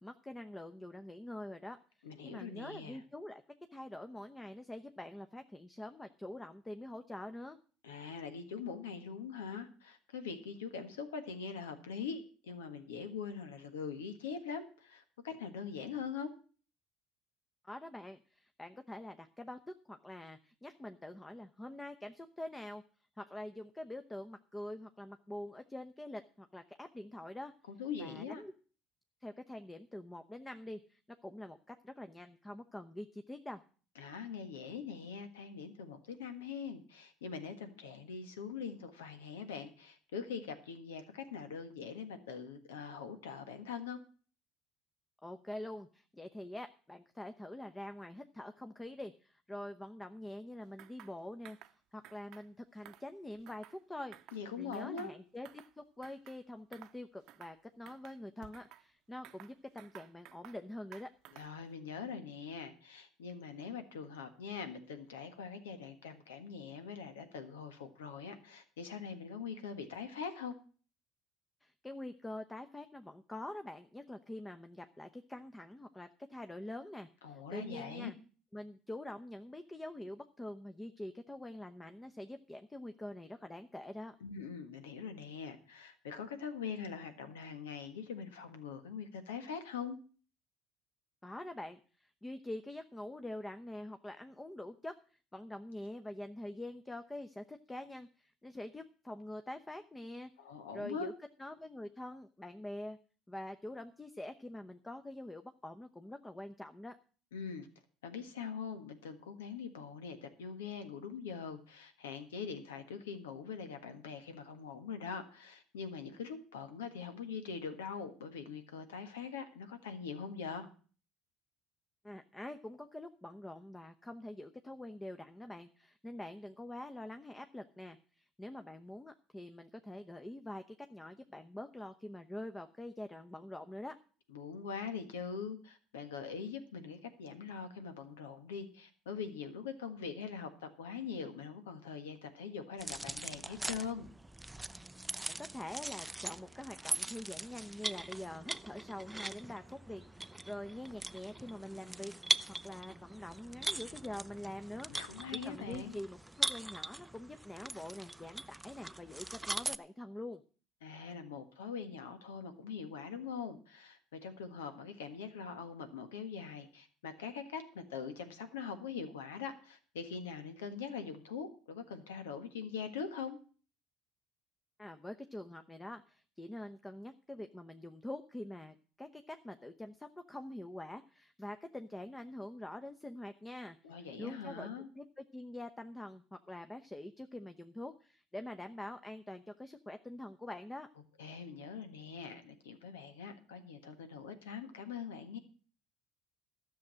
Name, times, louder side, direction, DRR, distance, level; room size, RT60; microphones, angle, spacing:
voice 1, 0.0-3.4 3.7-7.6 17.6-22.8 23.2-27.5 28.0-28.5 29.2-33.6 45.2-54.1 54.6-61.1 71.6-78.1 78.5-84.1 91.2-100.3 100.7-101.1 101.4-103.0 103.3-107.0 122.0-133.9 145.3-152.1 152.6-154.9 155.3-160.4 174.8-184.7 184.9-190.9, left 1 dB, 15° left, 7 dB, 0.9 m, -45 dB
voice 2, 2.0-3.0 7.8-16.3 27.7-28.4 34.0-44.0 54.3-55.1 61.3-70.6 77.2-78.1 84.2-90.0 100.4-101.1 107.3-107.7 108.0-120.7 134.3-144.1 154.9-156.0 160.8-173.4 183.8-184.9 191.2-195.4, left 6 dB, 90° left, 9 dB, 1.5 m, -43 dB
sound 1, 50.8-51.1 51.4-51.7 52.0-52.5 52.8-53.8 54.1-54.4 54.7-55.7 56.0-56.4 56.7-57.0 57.3-57.6 57.9-58.8 59.2-60.6 60.9-61.6, right 13 dB, 65° right, 0.8 m, -55 dB
sound 2, 142.8-159.8, right 2 dB, 10° right, 0.5 m, -41 dB
13.0 x 6.4 x 7.5 m, 0.40 s
hypercardioid pair, 70°, 0 cm